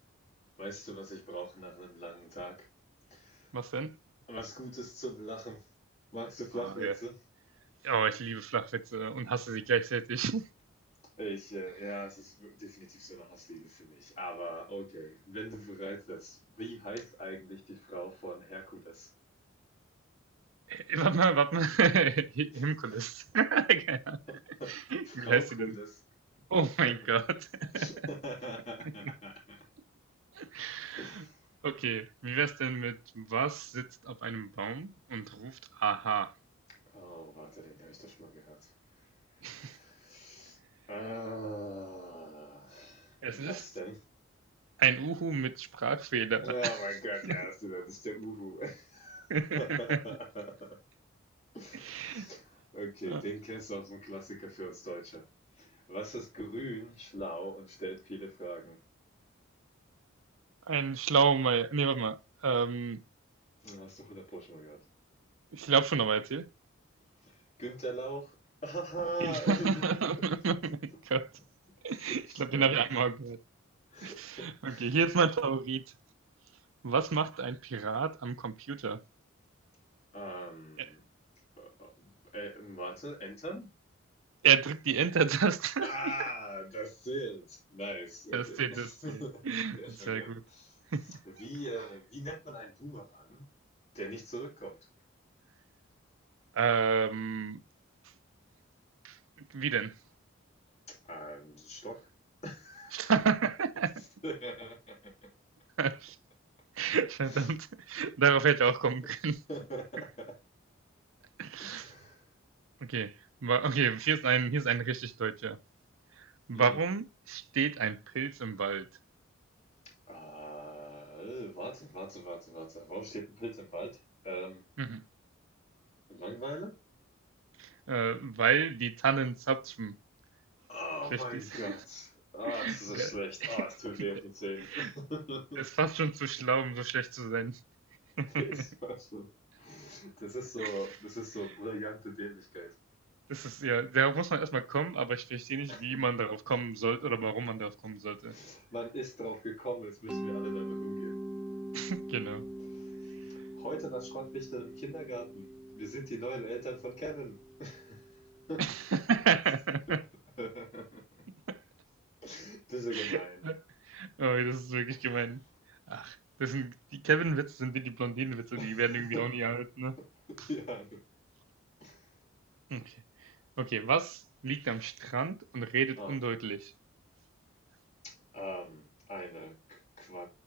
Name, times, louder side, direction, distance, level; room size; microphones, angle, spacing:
voice 1, 0.6-2.7 3.1-3.5 4.3-5.6 6.1-7.1 11.2-19.1 22.5-22.6 22.9-23.0 24.6-24.7 25.1-25.9 26.8-26.9 27.7-29.6 31.0-31.4 36.7-38.7 39.5-40.6 40.9-44.0 46.4-49.3 49.6-50.7 51.5-55.2 55.6-58.8 63.6-64.8 67.2-68.3 68.6-69.8 72.1-72.6 73.9-75.0 80.1-81.0 81.6-83.7 85.8-89.4 89.7-90.8 91.2-93.5 93.9-94.8 100.9-102.1 102.4-103.1 104.2-105.3 107.3-107.5 109.5-110.4 111.6-112.2 116.5-116.8 119.8-124.6 126.1-126.7 130.7-135.6 138.4-139.3 139.6-142.7 145.7-145.8 148.2-151.2 152.7-155.5 155.7-158.0 158.5-158.6 160.4-161.2 162.2-163.4 168.6-169.2 170.5-171.0 171.8-172.1 176.0-176.2 178.0-180.3, right 1 dB, 30° left, 2.7 m, -41 dB
voice 2, 3.5-3.9 6.6-6.9 7.8-10.4 20.7-24.2 24.7-25.7 26.5-27.9 29.0-29.1 30.4-31.2 31.6-36.3 39.4-39.8 43.2-43.6 44.8-46.7 47.2-47.4 49.3-50.0 51.7-52.3 53.1-53.2 60.7-62.2 62.4-63.0 65.5-66.5 69.2-70.8 71.0-71.3 71.8-73.4 74.0-75.8 76.8-79.0 80.8-80.9 84.4-85.9 88.3-90.4 90.9-91.2 96.5-97.6 99.0-99.2 99.5-99.9 102.9-103.9 105.8-106.2 106.8-109.4 111.4-111.9 112.9-113.1 113.4-115.6 116.2-118.9 124.8-125.0 127.6-129.9 131.1-131.2 131.5-131.7 132.4-133.1 133.4-133.6 134.7-134.9 135.6-137.6 138.2-138.6 140.6-140.7 143.3-148.3 151.7-152.4 158.6-160.0 161.5-161.6 162.9-163.6 163.9-165.4 165.9-169.9 170.4-170.5 172.7-173.0 173.2-173.3 173.6-176.7, right 6 dB, 90° right, 0.6 m, -30 dB
Mallet percussion, 150.1-158.8, right 1 dB, 5° right, 0.4 m, -42 dB
10.5 x 4.8 x 2.7 m
head